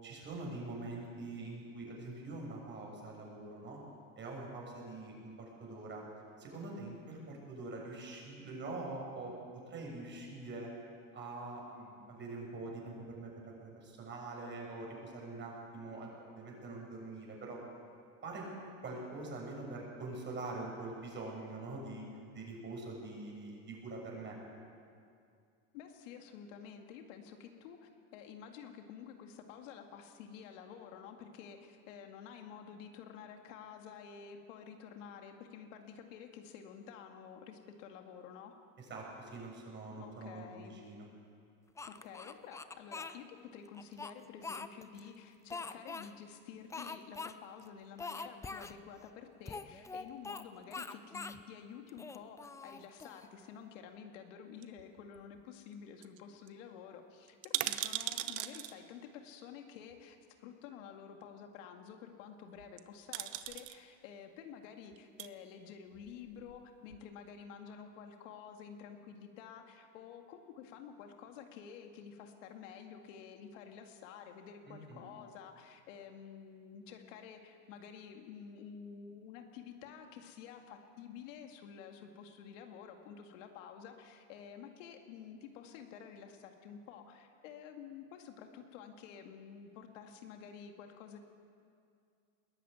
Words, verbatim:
Ci sono dei momenti in cui ad esempio io ho una pausa al lavoro, no, e ho una pausa di un quarto d'ora. Secondo te in quel quarto d'ora riuscirò o potrei riuscire a, mhmm, avere un po' di tempo per me, per la vita personale o riposarmi un attimo, ecco, ovviamente non dormire, però fare qualcosa almeno per consolare un po' il bisogno, no, di di riposo, di di di cura per me. Beh sì, assolutamente. Io penso che tu ehm, immagino che comunque questa pausa la passi lì al lavoro, no, perché, ehm, non hai modo di tornare a casa e poi ritornare, perché mi par di capire che sei lontano rispetto al lavoro, no? Esatto, sì, non sono non sono molto Okay. vicino. Okay, allora allora io ti potrei consigliare per esempio di cercare di gestirti la tua pausa nella maniera più adeguata per te e in un modo magari che ti ti aiuti un po' a rilassarti, se non chiaramente a dormire, quello non è possibile sul posto di lavoro. Però ci sono magari sai tante persone che sfruttano la loro pausa pranzo, per quanto breve possa essere, ehm, per magari, ehm, leggere un libro, mentre magari mangiano qualcosa in tranquillità o comunque fanno qualcosa che che li fa star meglio, che li fa rilassare, vedere Mh-mh. qualcosa, ehm, cercare magari, mhmm, un'attività che sia fattibile sul sul posto di lavoro, appunto sulla pausa, ehm, ma che, mhmm, ti possa aiutare a rilassarti un po'. Ehm, poi soprattutto anche, mhmm, portarsi magari qualcosa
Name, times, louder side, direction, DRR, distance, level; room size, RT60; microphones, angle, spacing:
voice 1, 0.0-3.8 4.2-6.0 6.4-10.7 11.1-16.1 16.3-17.6 18.2-18.5 18.8-22.1 22.3-24.4 38.8-41.1 74.7-75.0, right 2 dB, 30° right, -1 dB, 6.7 m, -44 dB
voice 2, 25.7-38.5 40.0-40.8 41.9-91.2, left 7 dB, 75° left, 4 dB, 2.2 m, -50 dB
Speech, 41.8-43.2 43.7-45.0 45.5-46.1 46.7-47.3 47.6-47.7 48.0-48.8 49.5-50.4 50.7-51.4 51.9-53.3, left 4 dB, 10° left, 0.5 m, -44 dB
sound 1, 54.6-55.4 55.7-55.8 56.0-56.2 56.5-56.6 57.3-58.7 59.9-60.0 62.6-62.8 63.1-63.8 64.9-65.3 65.9-66.6 66.9-67.0, right 14 dB, 85° right, 1.0 m, -39 dB
21.5 x 13.5 x 9.3 m, 2.3 s
supercardioid pair, 130°, 38 cm